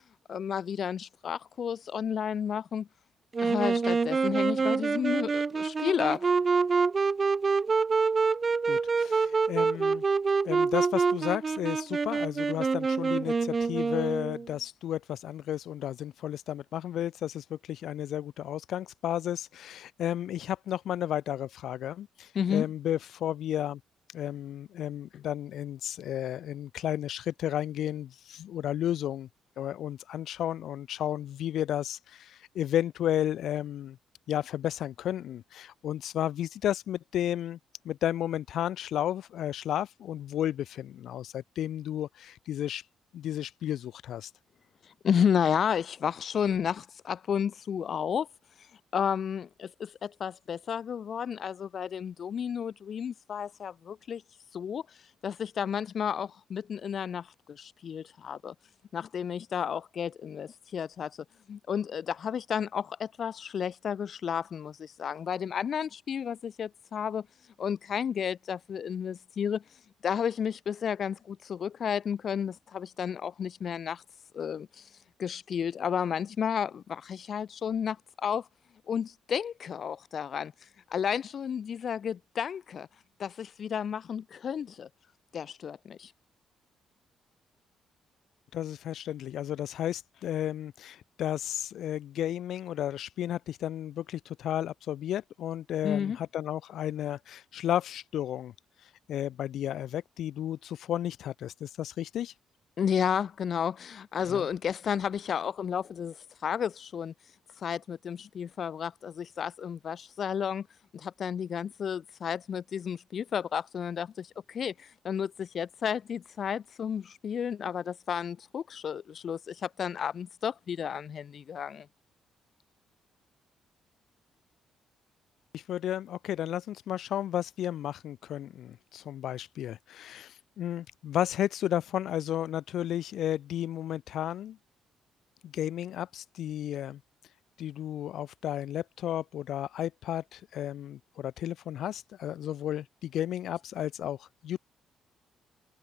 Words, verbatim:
äh, mal wieder 'n Sprachkurs online machen. Aber stattdessen hänge ich bei diesem, äh, Spiel ab. Gut. Ähm, ähm, das, was du sagst, ist super. Also, du hast dann schon die Initiative, dass du etwas anderes und da Sinnvolles damit machen willst. Das ist wirklich eine sehr gute Ausgangsbasis. Ähm, ich habe noch mal 'ne weitere Frage, Mhm. ähm, bevor wir, ähm, ähm, dann ins äh, in kleine Schritte reingehen w oder Lösungen, äh, uns anschauen und schauen, wie wir das eventuell, ähm, ja, verbessern könnten. Und zwar, wie sieht das mit dem mit deinem momentanen Schlauf äh, Schlaf und Wohlbefinden aus, seitdem du diese Sp diese Spielsucht hast? Na ja, ich wache schon nachts ab und zu auf. Ähm, es ist etwas besser geworden. Also, bei dem Domino Dreams war es ja wirklich so, dass ich da manchmal auch mitten in der Nacht gespielt habe, nachdem ich da auch Geld investiert hatte. Und, äh, da habe ich dann auch etwas schlechter geschlafen, muss ich sagen. Bei dem anderen Spiel, was ich jetzt habe und kein Geld dafür investiere, da habe ich mich bisher ganz gut zurückhalten können. Das habe ich dann auch nicht mehr nachts, äh, gespielt. Aber manchmal wache ich halt schon nachts auf und denke auch daran. Allein schon dieser Gedanke, dass ich's wieder machen könnte, der stört mich. Das ist verständlich. Also, das heißt, ähm, das, äh, Gaming oder das Spielen hat dich dann wirklich total absorbiert und, ähm, Mhm. hat dann auch eine Schlafstörung, äh, bei dir erweckt, die du zuvor nicht hattest. Ist das richtig? Ja, genau. Also, Ja. und gestern habe ich ja auch im Laufe dieses Tages schon Zeit mit dem Spiel verbracht. Also, ich saß im Waschsalon und habe dann die ganze Zeit mit diesem Spiel verbracht und dann dachte ich: „Okay, dann nutze ich jetzt halt die Zeit zum Spielen.“ Aber das war 'n Trugschl Schluss. Ich habe dann abends doch wieder am Handy gehangen. Ich würde okay, dann lass uns mal schauen, was wir machen könnten, zum Beispiel. Hm, was hältst du davon also, natürlich, äh, die momentanen Gaming-Apps, die äh, die du auf dein Laptop oder iPad, ähm, oder Telefon hast, äh, sowohl die Gaming-Apps als auch You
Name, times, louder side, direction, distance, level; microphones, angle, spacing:
voice 1, 0.3-2.9 3.4-6.3 22.4-22.7 44.8-48.3 48.6-54.2 54.5-58.5 58.9-67.3 67.6-74.0 74.3-78.5 78.9-82.9 83.2-84.9 85.3-86.1 95.8-96.2 102.8-110.7 110.9-121.9, left 8 dB, 55° left, 4.0 m, -32 dB
Wind instrument woodwind instrument, 3.3-14.5, right 4 dB, 35° right, 2.2 m, -26 dB
voice 2, 8.6-10.0 10.5-23.8 24.1-29.3 29.6-34.0 34.3-37.6 37.8-42.8 43.1-44.3 88.5-98.5 99.1-102.3 104.3-104.5 125.5-134.6 135.4-137.0 137.6-144.6, left 11 dB, 75° left, 2.2 m, -33 dB
cardioid pair, 90°, 0 cm